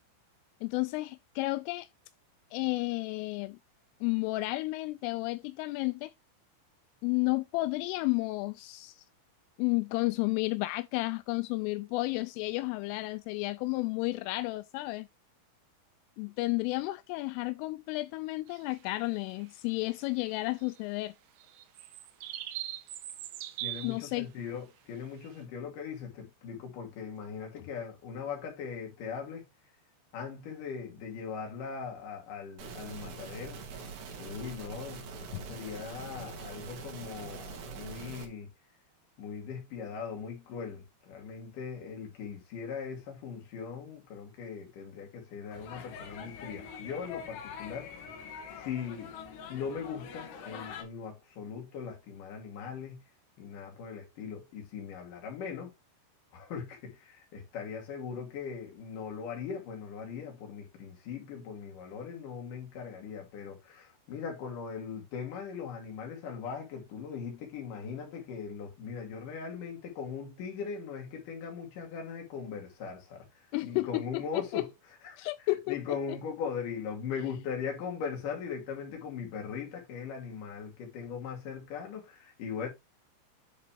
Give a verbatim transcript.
Entonces, creo que eh, moralmente o éticamente no podríamos mm, consumir vacas, consumir pollo si ellos hablaran, sería como muy raro, ¿sabes? Tendríamos que dejar completamente la carne si eso llegara a suceder. Tiene No mucho sé. sentido, tiene mucho sentido lo que dices, te explico porque imagínate que una vaca te, te hable antes de, de llevarla a- al, al matadero. Uy, no, eso sería algo como muy, muy despiadado, muy cruel. Realmente el que hiciera esa función creo que tendría que ser una persona muy fría. Yo en lo particular, si no me gusta en, en lo absoluto lastimar animales ni nada por el estilo, y si me hablaran menos, porque estaría seguro que no lo haría, pues no lo haría por mis principios, por mis valores, no me encargaría, pero mira, con lo del tema de los animales salvajes que tú lo dijiste, que imagínate que los, mira, yo realmente con un tigre no es que tenga muchas ganas de conversar, ¿sabes? Ni con un oso, ni con un cocodrilo. Me gustaría conversar directamente con mi perrita, que es el animal que tengo más cercano, y bueno,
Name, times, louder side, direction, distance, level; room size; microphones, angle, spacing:
voice 1, 0.6-1.9 2.5-3.6 4.0-6.1 7.0-9.0 9.6-15.1 16.2-21.1 23.8-24.3 35.3-35.5 73.5-74.6 75.2-75.8, left 22 dB, 85° left, 3.1 m, -32 dB
sound 1, 18.5-20.8 21.4-24.1 24.4-24.5 25.2-25.3, right 13 dB, 80° right, 3.4 m, -42 dB
voice 2, 23.6-29.4 30.1-33.7 34.2-38.5 39.2-47.9 48.6-49.1 49.5-53.0 53.4-55.7 56.3-74.7 75.0-75.3 75.7-82.7, left 6 dB, 50° left, 3.5 m, -40 dB
sound 2, 32.6-38.3, right 5 dB, 65° right, 3.7 m, -43 dB
sound 3, 45.5-50.8, left 7 dB, 65° left, 3.3 m, -44 dB
10.5 x 3.9 x 3.5 m
omnidirectional pair, 5.7 m